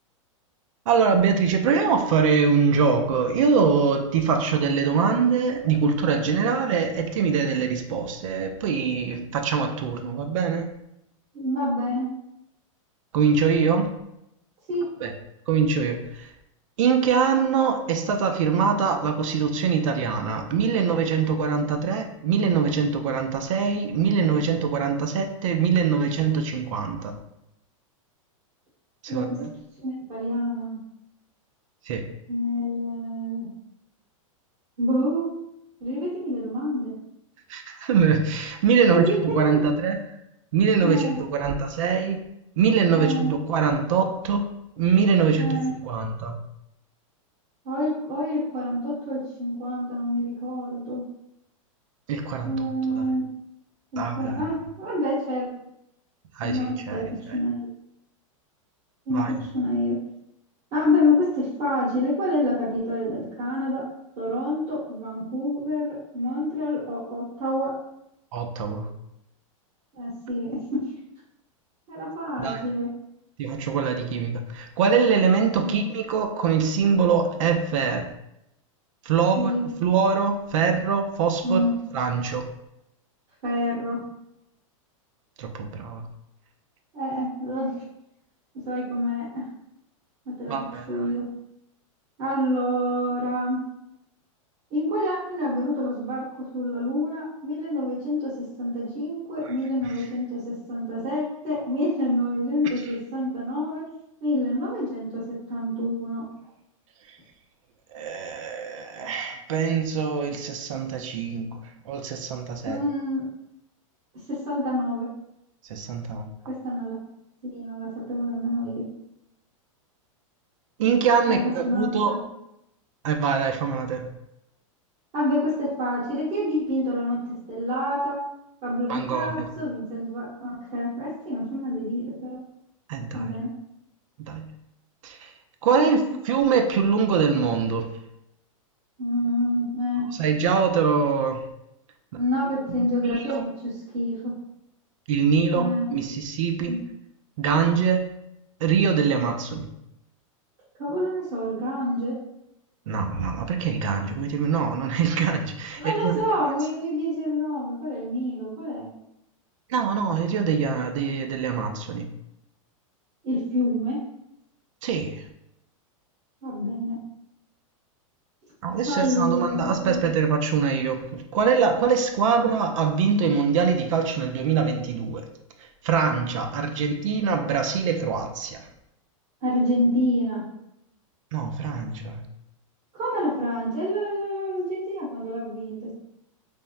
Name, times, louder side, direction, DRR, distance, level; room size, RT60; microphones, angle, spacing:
voice 1, 0.9-10.7 13.1-13.9 15.0-15.1 15.5-16.3 16.8-27.2 29.0-29.5 31.9-32.0 37.5-40.0 40.5-42.2 42.6-44.5 44.8-46.4 52.1-52.6 52.9-53.1 54.0-54.4 56.4-57.0 59.1-59.3 68.3-68.9 72.4-72.6 73.4-78.1 79.0-79.5 79.8-81.6 81.9-82.5 85.4-86.1 90.5-91.1 99.8-100.0 107.9-111.6 111.9-112.8 115.7-116.3 120.8-122.2 123.0-124.0 128.9-129.5 132.9-133.3 134.2-134.4 135.0-135.3 135.6-136.0 136.2-137.9 140.2-141.4 142.7-143.4 145.1-146.7 147.4-148.0 148.6-149.7 152.9-156.2 159.7-162.1 164.8-165.2 168.6-175.3 175.8-178.6 181.3-182.2, right 6 dB, 70° right, 5 dB, 0.5 m, -23 dB
voice 2, 11.3-12.1 14.7-14.8 29.1-29.3 29.8-30.8 32.3-33.5 34.8-35.3 35.8-36.9 38.9-39.6 40.8-41.2 42.9-43.3 45.3-45.7 47.6-51.0 52.4-53.3 53.9-55.5 56.4-57.1 57.3-57.5 59.0-60.0 60.7-63.8 64.2-67.7 69.9-70.8 71.9-72.9 75.6-75.8 79.3-79.6 81.4-81.7 83.4-84.0 86.9-87.8 88.7-89.4 90.2-90.5 90.9-91.2 92.2-93.6 94.7-103.8 104.2-106.2 112.6-113.2 114.3-115.1 116.5-117.0 117.5-118.8 121.3-122.2 125.1-127.2 127.5-128.2 128.6-132.4 133.1-133.5 136.1-136.2 139.0-140.1 142.2-144.3 145.5-145.9 146.7-146.8 150.8-152.1 155.8-158.9 163.2-164.0 166.4-167.0 168.8-170.0 179.4-180.4 182.9-185.9, left 1 dB, 45° right, -9 dB, 1.3 m, -27 dB
3.4 x 2.0 x 2.5 m, 0.82 s
hypercardioid pair, 135°, 17 cm